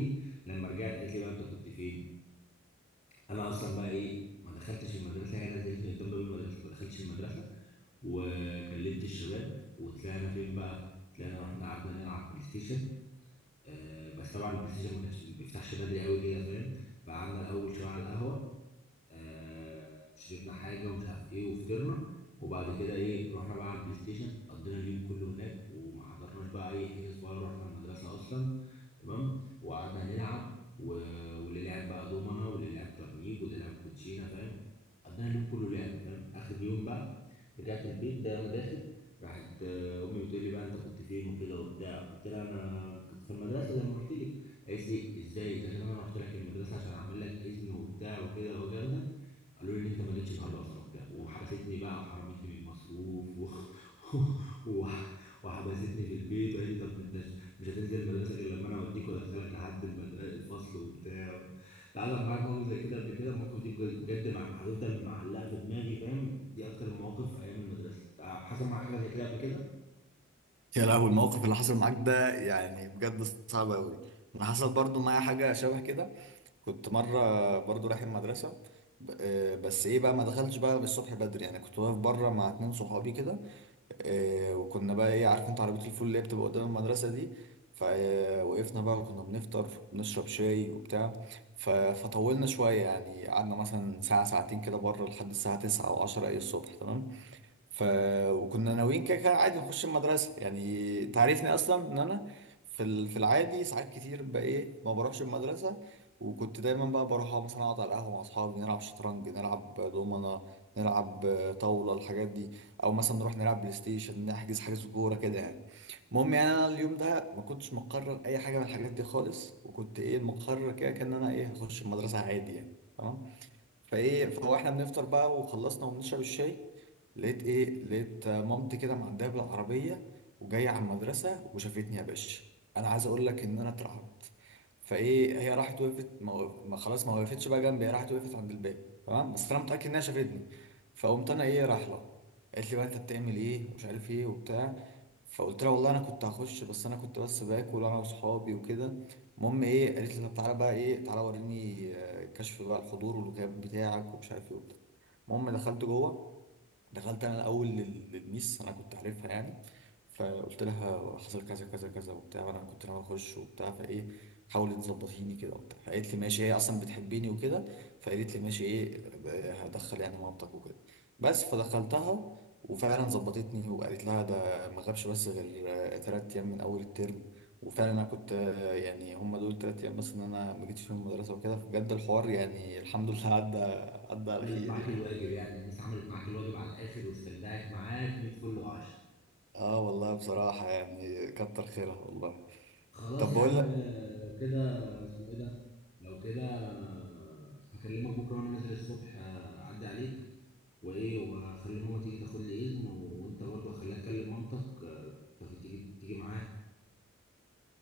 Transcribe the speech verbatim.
لما رجعت قالت لي بقى انت كنت فين؟ انا اصلا بقى ايه ما دخلتش المدرسه، هي نزلتني قدام باب المدرسه، ما دخلتش المدرسه وكلمت الشباب وطلعنا فين بقى؟ طلعنا رحنا قعدنا نلعب بلاي ستيشن. آه بس طبعا البلاي ستيشن ما كانش ما بيفتحش بدري قوي كده فاهم، فقعدنا الاول شويه على القهوه، آه شربنا حاجه ومش عارف ايه وفطرنا، وبعد كده ايه رحنا بقى على البلاي ستيشن، قضينا اليوم كله هناك وما حضرناش بقى اي حصص ولا رحنا المدرسه اصلا. تمام، وقعدنا نلعب و... واللي لعب بقى دومنا واللي لعب ترنيب واللي لعب كوتشينه فاهم، قضينا اليوم كله لعب فاهم. اخر يوم بقى رجعت البيت، ده انا داخل راحت آه، امي بتقول لي بقى انت كنت فين وكده وبتاع، قلت لها انا كنت في المدرسه زي ما قلت لك. قالت لي ازاي؟ لان انا رحت لك المدرسه عشان اعمل لك اذن وبتاع وكده وكده، قالوا لي ان انت ما جيتش النهارده اصلا وبتاع، وحبستني بقى وحرمتني من المصروف و... وح- وحبستني في البيت وقالت لي طب انت مش هتنزل المدرسه غير لما انا اوديك وادخلك لحد المد- الفصل وبتاع. تعالى معاك موقف زي كده قبل كده؟ المواقف دي بجد بجد مع- هتفضل معلقه في دماغي فاهم، دي اكتر المواقف في ايام المدرسه. حصل معاك حاجه زي كده قبل كده؟ يا لهوي، الموقف اللي حصل معاك ده يعني بجد صعب قوي. انا حصل برضو معايا حاجه شبه كده. كنت مره برضو رايح المدرسه، ب- آه، بس ايه بقى، ما دخلتش بقى الصبح بدري، يعني كنت واقف بره مع اتنين صحابي كده. آه، وكنا بقى ايه، عارف انت عربيه الفول اللي هي بتبقى قدام المدرسه دي. فوقفنا بقى وكنا بنفطر ونشرب شاي وبتاع. ف- فطولنا شويه، يعني قعدنا مثلا ساعه ساعتين كده بره لحد الساعه تسعة او عشرة اي الصبح. تمام. ف وكنا ناويين كده كده عادي نخش المدرسة، يعني تعرفني أصلا إن أنا في ال- في العادي ساعات كتير بقى إيه ما بروحش المدرسة. وكنت دايما بقى بروح مثلا أقعد على القهوة مع أصحابي، نلعب شطرنج، نلعب دومنة، نلعب طاولة، الحاجات دي. أو مثلا نروح نلعب بلاي ستيشن، نحجز حجز كورة كده يعني. المهم يعني أنا اليوم ده ما كنتش مقرر أي حاجة من الحاجات دي خالص، وكنت إيه مقرر كده كأن أنا إيه هخش المدرسة عادي يعني. تمام. فايه فهو احنا بنفطر بقى وخلصنا وبنشرب الشاي. لقيت ايه لقيت مامتي كده معديه بالعربيه وجايه على المدرسه وشافتني يا باشا. انا عايز اقول لك ان انا اترعبت. فايه هي راحت وقفت، ما وقف- ما خلاص ما وقفتش بقى جنبي، هي راحت وقفت عند الباب. تمام، بس انا متاكد انها شافتني. فقمت انا ايه رايح لها. قالت لي بقى انت بتعمل ايه ومش عارف ايه وبتاع. فقلت لها والله انا كنت هخش، بس انا كنت بس باكل انا واصحابي وكده. المهم ايه قالت لي طب تعالى بقى ايه تعالى وريني آه، كشف بقى الحضور والغياب بتاعك ومش عارف ايه وبتاع. المهم دخلت جوه. دخلت انا الاول لل- للميس، انا كنت عارفها يعني. فقلت لها حصل كذا كذا كذا وبتاع، وانا كنت ناوي اخش وبتاع، فايه حاولي تظبطيني كده وبتاع. فقالت لي ماشي، هي اصلا بتحبيني وكده. فقالت لي ماشي ايه آه، هدخل يعني مامتك وكده. بس فدخلتها وفعلا ظبطتني، وقالت لها ده ما غابش بس غير آه، تلات ايام من اول الترم. وفعلا انا كنت آه، يعني هم دول تلات ايام بس ان انا ما جيتش فيهم المدرسه وكده. فبجد الحوار يعني الحمد لله عدى عدى على عملت خير معاك يعني. الواجب يعني، الناس عملت معاك الواجب على الاخر واستجدعت معاك مية فل وعشرة. اه والله بصراحة يعني كتر خيرها والله. طب خلاص يا بقول عم، لك. لو كده اسمه ايه ده، لو كده هكلمك بكره وانا نازل الصبح، آه، اعدي عليك وايه، وهخلي ماما تيجي تاخد لي اذن، وانت برضه هخليها تكلم مامتك، آه، تاخد- تيجي تيجي معاها.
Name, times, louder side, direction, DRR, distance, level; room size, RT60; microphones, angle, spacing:
voice 1, 0.0-2.0 3.3-7.7 8.0-10.8 11.1-12.9 13.6-18.4 19.1-22.1 22.4-30.5 30.8-34.6 35.0-38.8 39.2-69.6 184.3-188.9 192.9-195.5 196.0-200.1 200.8-205.1 205.4-206.4, equal, 35° left, 1 dB, 4.1 m, -39 dB
voice 2, 70.7-74.0 74.3-76.3 76.7-78.5 79.0-83.6 84.0-87.3 87.8-97.4 97.8-102.4 102.8-105.8 106.2-110.4 110.8-122.7 123.0-123.2 123.9-126.6 127.2-130.0 130.4-132.4 132.8-134.0 134.5-134.6 134.9-138.8 139.1-140.7 141.0-142.0 142.5-144.8 145.3-149.0 149.4-154.6 155.3-156.2 156.9-159.5 160.2-164.1 164.5-170.7 171.2-172.2 172.7-177.3 177.6-184.9 189.5-192.4 193.2-193.7, right 2 dB, 60° right, 12 dB, 1.9 m, -32 dB
24.5 x 16.0 x 9.7 m, 0.96 s
head